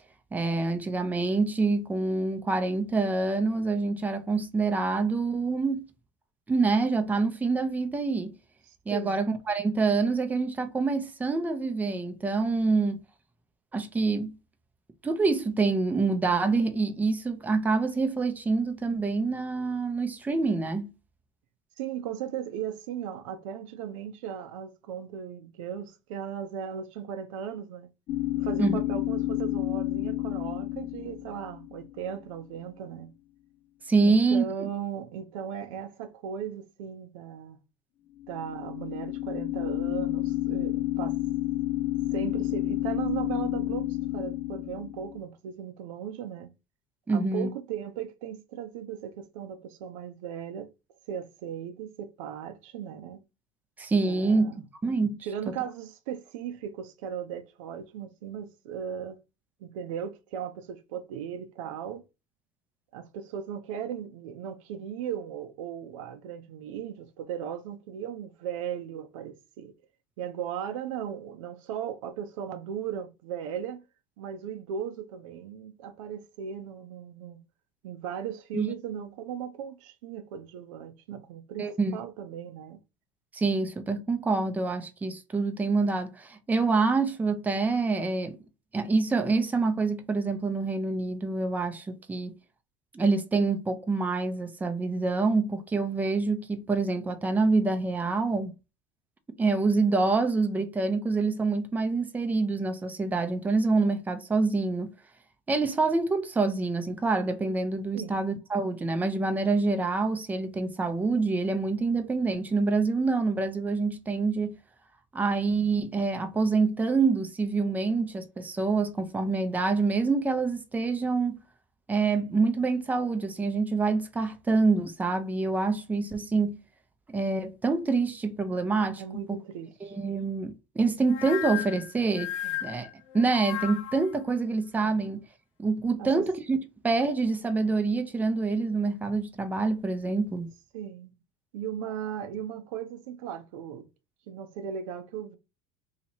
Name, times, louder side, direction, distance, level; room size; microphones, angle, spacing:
voice 1, 0.3-5.8 6.5-8.3 8.9-13.0 13.7-14.3 15.0-20.9 28.6-28.8 33.9-34.7 47.1-47.5 53.8-54.5 54.8-55.2 78.5-78.7 81.6-82.0 83.3-88.4 88.7-92.3 92.9-98.5 99.4-104.9 105.5-114.6 115.1-121.4 121.9-126.6 127.1-129.0 129.9-132.3 132.6-132.9 133.1-135.2 135.6-136.6 136.8-140.5, right 3 dB, 10° right, 0.5 m, -26 dB
voice 2, 21.8-27.9 28.3-33.1 34.0-37.6 38.3-41.2 42.1-46.5 47.1-50.7 51.1-53.2 54.0-54.7 55.2-59.2 59.6-62.0 62.9-69.7 70.2-73.8 74.2-77.4 77.8-82.8 107.9-108.2 129.0-129.9 132.4-132.6 134.8-135.0 136.0-136.3 140.7-141.1 141.5-143.9 144.3-145.4, right 8 dB, 80° right, 0.6 m, -37 dB
sound 1, 28.1-32.1 38.2-45.2, left 15 dB, 40° left, 0.8 m, -30 dB
sound 2, 131.1-134.2, left 12 dB, 85° left, 0.7 m, -35 dB
2.9 x 2.8 x 4.3 m
supercardioid pair, 130°, 16 cm